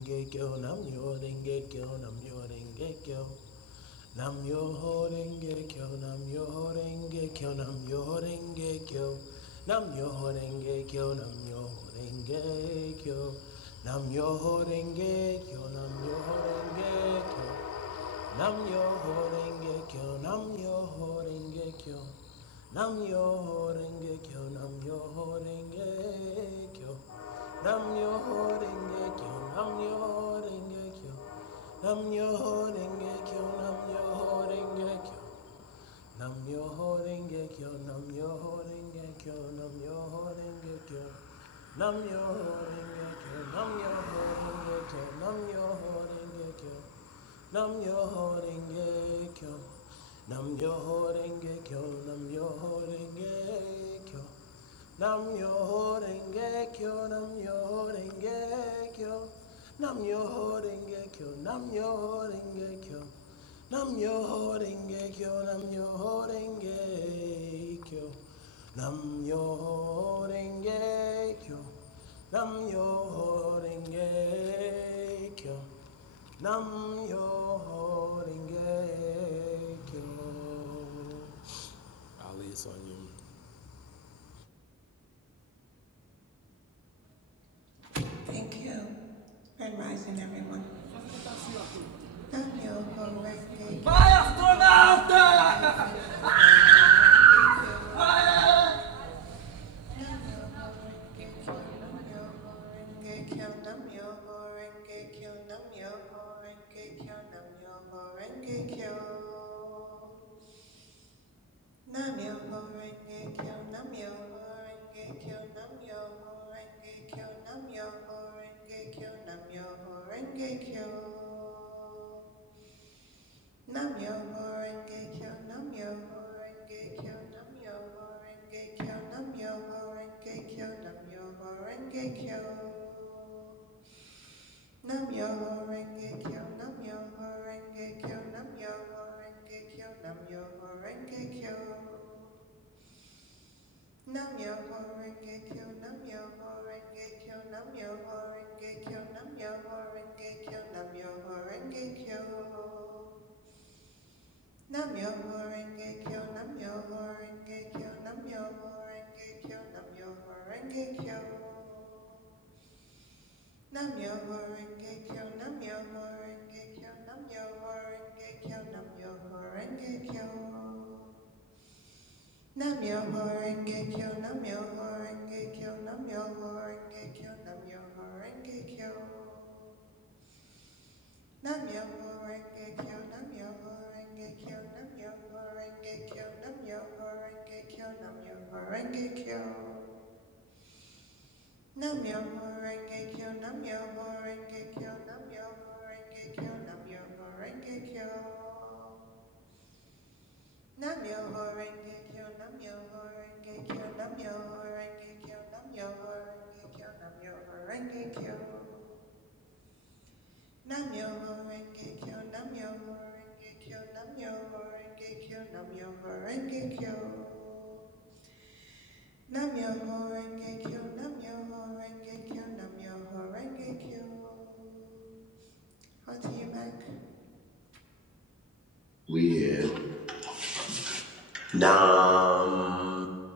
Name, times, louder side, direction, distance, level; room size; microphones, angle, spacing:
voice 1, 0.0-84.4, left 6 dB, 70° left, 0.4 m, -35 dB
voice 2, 87.8-88.9 89.6-90.6 91.0-91.8 92.3-111.1 111.9-122.3 122.5-123.4 123.7-133.6 133.8-142.3 142.8-143.7 144.1-153.1 153.5-154.2 154.7-162.2 162.6-171.2 171.6-179.8 180.2-181.1 181.4-189.9 190.6-191.5 191.7-199.0 199.6-199.7 200.8-209.0 210.3-217.8 218.1-225.0 225.4-225.5 226.0-227.0, right 1 dB, 60° right, 1.5 m, -42 dB
Screaming, 91.0-91.9 92.2-92.3 92.6-92.7 93.0-93.5 93.8-100.7 101.5-101.6, right 9 dB, 75° right, 0.3 m, -19 dB
voice 3, 229.1-229.8 230.1-231.1 231.3-233.1, left 1 dB, 5° right, 0.9 m, -25 dB
18.5 x 7.7 x 3.0 m
head